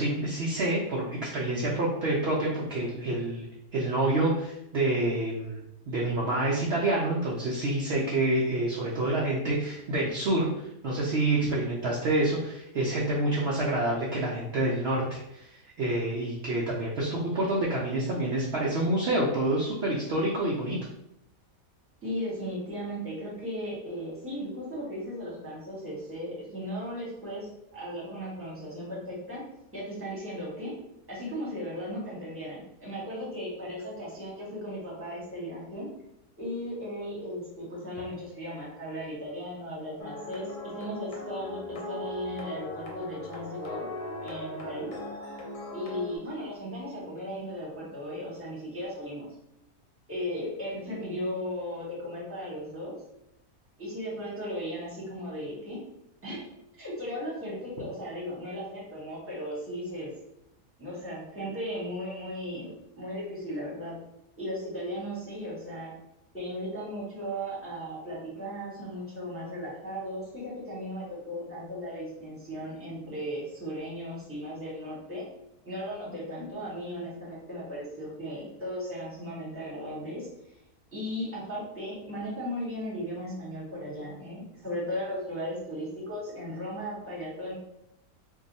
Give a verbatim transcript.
Sí, sí sé por experiencia prop- eh, propia, porque el, el- el novio de, mm, de mi mamá es italiano, entonces sí sé que eh, sobre todo la gente del sur, no sé si experimentaste eso, es gente mucho más agradable que la gente del norte. Eh, y que también, pues tú por donde camines también es, parece un museo, todo es súper histórico y bonito. Sí, definitivamente. Creo que eh, sí, justo lo que dices de los franceses, eh, si no les puedes hablar con una pronunciación perfecta, ya te están diciendo ¿qué? Así como si de verdad no te entendieran. Me acuerdo que con esa ocasión yo fui con mi papá a este viaje y él, este, pues habla muchos idiomas, habla el italiano, habla el francés. Hicimos escal- escala en el aeropuerto de Charles de Gaulle en París y bueno, nos sentamos a comer ahí en el aeropuerto, ¿eh? O sea, ni siquiera salimos. Eh, él se pidió de comer para los dos y sí de pronto lo veían así como de, ¿qué? Pero habla perfecto, o sea, digo, no el acento, ¿no? Pero sí dices, o sea, gente muy, muy, muy difícil, la verdad. Y los italianos sí, o sea, te invitan mucho a platicar, son mucho más relajados. Fíjate que a mí no me tocó tanto la distinción entre sureños y más del norte. No lo noté tanto. A mí, honestamente, me pareció que todos eran sumamente agradables. Y aparte, manejan muy bien el idioma español por allá, ¿eh? Sobre todo en los lugares turísticos. En Roma, vaya, todo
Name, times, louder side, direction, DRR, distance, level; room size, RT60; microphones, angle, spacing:
voice 1, 0.0-3.5 3.7-20.8, right 1 dB, 65° right, -4 dB, 0.6 m, -28 dB
voice 2, 22.0-29.4 29.7-30.7 31.1-35.9 36.4-43.9 44.2-44.9 45.7-49.3 50.1-53.0 53.8-55.8 56.2-60.1 60.8-64.0 64.4-65.9 66.3-75.3 75.6-80.3 80.9-87.6, equal, 10° right, -6 dB, 0.9 m, -36 dB
sound 1, 40.0-46.2, left 2 dB, 60° left, 1.0 m, -39 dB
2.7 x 2.3 x 3.9 m, 0.84 s
omnidirectional pair, 1.7 m